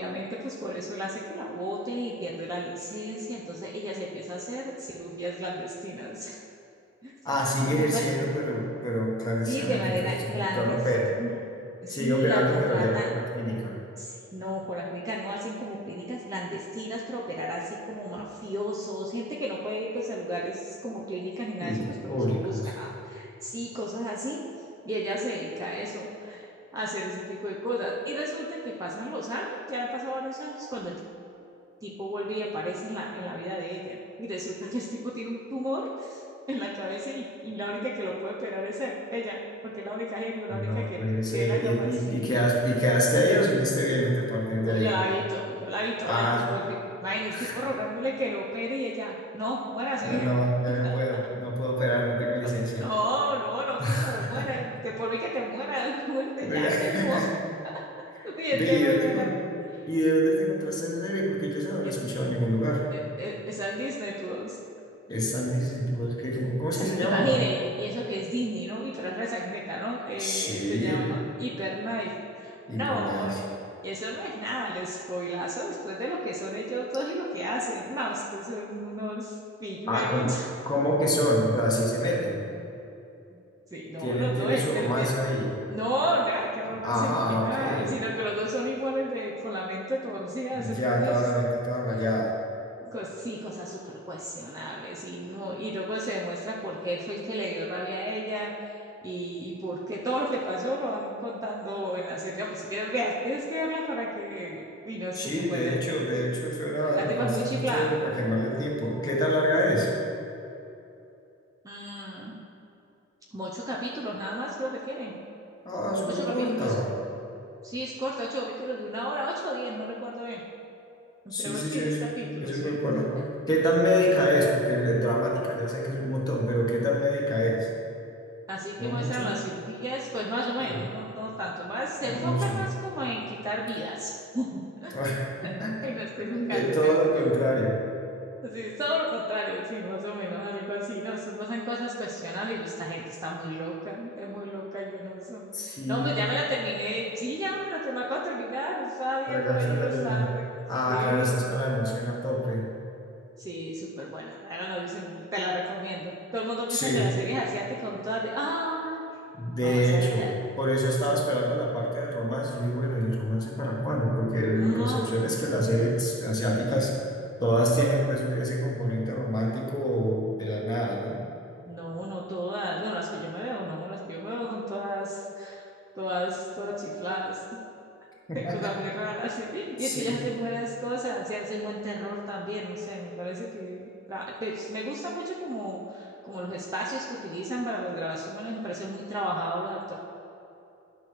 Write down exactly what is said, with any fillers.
Obviamente, pues, por eso él hace que la bote y pierde la licencia, entonces ella se empieza a hacer cirugías clandestinas. Ah, sigue Entonces, siendo, pero, pero sí, de clandestinamente, manera porque no, no clandestina. opera. Sigue Sí, la operando, pero ya contratan, con la clínica. s- no, con la clínica no hacen como clínicas clandestinas para operar así como mafiosos, gente que no puede ir pues a lugares como clínicas ni nada de eso, pues Sí, porque son públicos. buscadas, sí, cosas así. Y ella se dedica a eso, a hacer ese tipo de cosas. Y resulta que pasan los años, ya han pasado varios años, cuando el tipo vuelve y aparece en la, en la vida de ella. Y resulta que el tipo tiene un tumor en la cabeza y, y la única que lo puede operar es él, ella, porque es la única genio, la única No que, puede que él ser. ¿Y, haya y, y, sí. quedas- y quedaste ahí o seguiste viéndote a partir de No, yo la ahí? vi todo, yo la vi toda, el tipo, el Ah, tipo, imagínate, el tipo rogándole que lo opere y ella, no, muérase. no, ya no puedo, no puedo operar, no tengo licencia. No, no, no, como muera, te por mí que te mueras, muerte ya, Oiga, se acabó. Y el ve, ¿y tema de la, dónde, y de dónde te encontraste esa serie? Porque yo esa no la he es, escuchado en ningún lugar. es, es- está en Disney Plus. Es tan Disney Plus, que, ¿cómo, cómo es que se llama? Imagine, y eso que es Disney, ¿no? Hiper Resagneta, ¿no? Eh, se Sí, llama Hyper Knife. Hyper No, Nice. y eso no es nada, el spoilazo después de lo que son ellos dos y lo que hacen. No, es que son unos Ah, pilluelos. ¿cómo, cómo que son? O sea, así se meten. Sí, no, Tienen, los dos, tienen el, su el, el- romance ahí. no, nada, que romance ni que Ah, ok. nada, sino que los dos son iguales de con la mente torcida, hacer Ya toda la cosas, mente toda rayada. cos- sí, cosas súper cuestionables y no, y luego se demuestra por qué él fue el que le dio rabia a ella y, y por qué todo lo que pasó lo van contando en la serie. Hombre, si tienes, veas, tienes que verla para que, y no es que Sí, como de ella, hecho, de hecho suena la tipa es muy bastante chévere chiflada. para quemarle el tiempo. ¿Qué tan larga es? Mm, como ocho capítulos, nada más creo que tiene, Ah, súper ocho capítulos. corta. Sí, es corta, ocho capítulos de una hora, ocho o diez, no recuerdo bien. Entre Sí, sí, ocho y sí, diez es es capítulos, súper sí. corta. ¿Qué tan médica es? Porque de dramática ya sé que es un montón, pero ¿qué tan médica es? Así que ¿No muestran las mucho? cirugías, pues más o menos, no, no tanto más, se No enfocan mucho. más como en quitar vidas, en Es todo específicamente. lo contrario. Sí, es todo lo contrario, sí, más o menos, algo así, ¿no? Eso pasan cosas cuestionables y esta gente está muy loca, es muy loca, yo no sé. No, pues ya me Sí, la terminé, sí, ya me la, te- la acabo de terminar, estaba viendo ahí tragaste los ya. tardes, Ah, claro, sí. estás con la emoción a tope. Sí, súper buena. La verdad, no dicen, te la recomiendo. Todo el mundo piensa que las Sí, series asiáticas son todas de, ¡ay! No, de esa hecho, ya. por eso estaba esperando la parte del romance. Yo dije, bueno, ¿y el romance para cuándo? Porque mi No, percepción es que las series asiáticas todas tienen pues ese componente romántico de la nada, ¿no? no, no todas. Bueno, las que yo me veo, no, las que yo me veo son todas, todas, todas chifladas. Qué cosa muy rara, sí. Y es que ellas Sí, hacen buenas cosas, y hacen buen terror también, no sé, me parece que tra- pues, me gusta mucho como, como los espacios que utilizan para las grabaciones, me parece muy trabajado los actores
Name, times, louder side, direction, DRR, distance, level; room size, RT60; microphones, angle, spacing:
voice 1, 0.0-6.4 7.0-7.1 7.9-8.0 9.5-10.8 11.1-11.4 11.8-13.1 14.0-22.0 22.3-24.4 24.8-31.0 31.8-36.2 36.5-41.0 41.3-42.4 44.6-50.3 50.8-50.9 52.4-52.5 52.8-57.3 57.7-57.8 58.2-59.3 59.7-59.8 61.8-61.9 62.9-64.6 66.7-73.4 73.8-79.3 79.6-80.5 83.3-83.4 83.7-85.1 85.7-91.2 92.8-105.7 106.1-106.2 106.9-107.9 111.6-112.4 113.3-115.1 116.1-116.7 117.6-120.4 121.3-122.8 128.5-135.0 135.4-135.5 135.8-136.9 138.4-150.4 150.9-151.4 153.4-159.0 159.6-160.3 161.1-161.2 164.6-165.3 171.7-175.6 175.9-177.6 178.3-189.9, equal, 15° right, -3 dB, 0.6 m, -33 dB
voice 2, 7.2-11.1 11.9-13.8 21.6-22.7 40.5-45.0 46.1-46.5 47.3-47.5 50.0-52.9 53.8-54.5 56.4-57.3 58.2-58.3 58.5-59.3 59.9-62.9 65.1-67.3 70.2-71.2 72.7-73.4 79.9-80.3 80.6-82.4 84.0-85.6 86.8-88.0 90.5-92.3 105.1-109.9 115.6-116.9 121.3-122.1 122.4-127.7 128.8-129.4 130.6-130.8 132.0-132.6 134.9-135.8 136.2-137.8 145.5-146.3 149.3-150.3 150.7-152.7 156.7-157.2 159.3-171.2 178.3-178.8 179.8-180.2, equal, 20° left, -2 dB, 1.1 m, -27 dB
11.0 x 6.1 x 3.2 m, 2.7 s
head